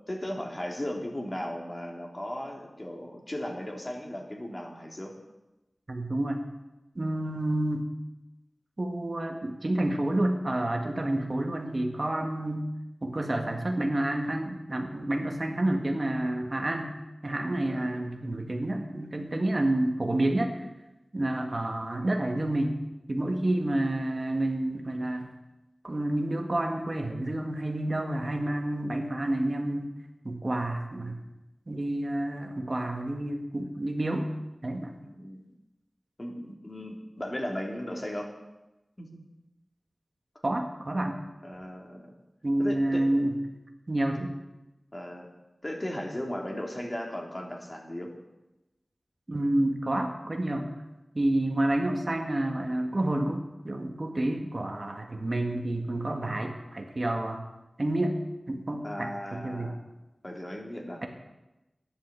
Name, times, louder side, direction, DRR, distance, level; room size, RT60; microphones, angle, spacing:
voice 1, 0.1-5.1 17.6-17.9 35.0-35.5 36.2-38.3 39.0-39.3 41.4-42.1 42.6-43.1 44.9-45.3 45.6-48.1 58.8-59.8 60.2-61.1, left 1 dB, 30° left, 0 dB, 3.1 m, -36 dB
voice 2, 5.9-6.5 7.0-7.9 8.8-12.7 13.0-16.9 17.2-20.7 21.1-22.8 23.1-25.3 25.8-29.9 30.2-31.2 31.7-34.3 34.6-35.0 40.4-41.2 42.4-43.4 43.9-44.3 49.3-50.7 51.1-57.4 57.8-58.2 58.5-59.7, right 1 dB, 45° right, 3 dB, 1.9 m, -29 dB
11.5 x 10.5 x 7.6 m, 1.0 s
wide cardioid pair, 60°, 0 cm